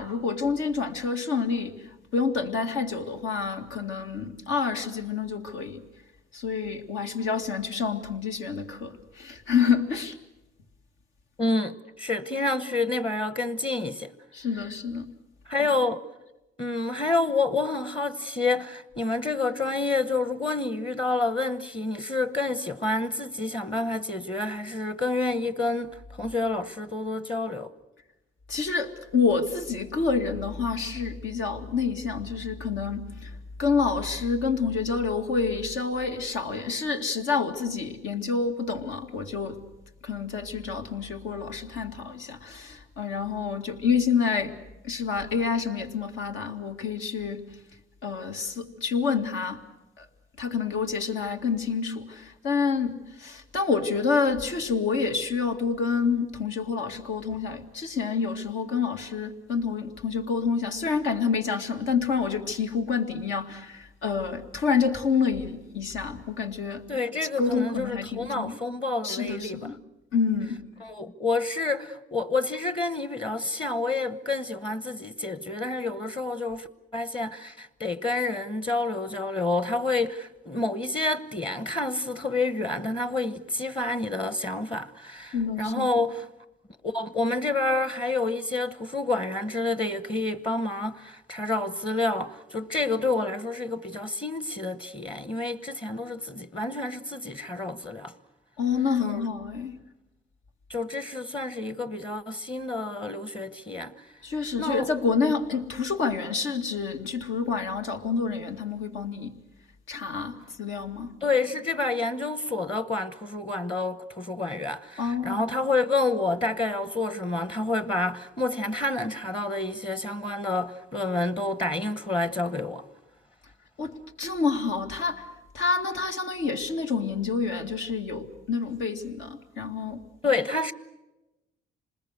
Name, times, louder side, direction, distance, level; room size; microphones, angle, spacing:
voice 1, 0.0-5.8 6.3-10.2 14.3-15.1 28.5-39.6 40.0-44.6 44.8-47.6 48.0-49.6 50.0-50.1 50.4-66.9 67.4-68.6 69.0-69.8 70.1-70.7 85.3-85.9 98.6-99.8 104.2-109.4 109.9-111.1 115.0-115.4 123.8-130.0, left 5 dB, 80° left, 2.2 m, -28 dB
voice 2, 11.4-14.1 15.5-16.0 16.6-27.7 66.9-69.7 70.8-86.2 86.8-98.1 99.0-99.2 100.7-103.9 104.6-104.9 111.2-122.9 130.2-130.7, left 3 dB, 25° left, 1.1 m, -28 dB
26.5 x 20.5 x 8.1 m
cardioid pair, 90°, 20 cm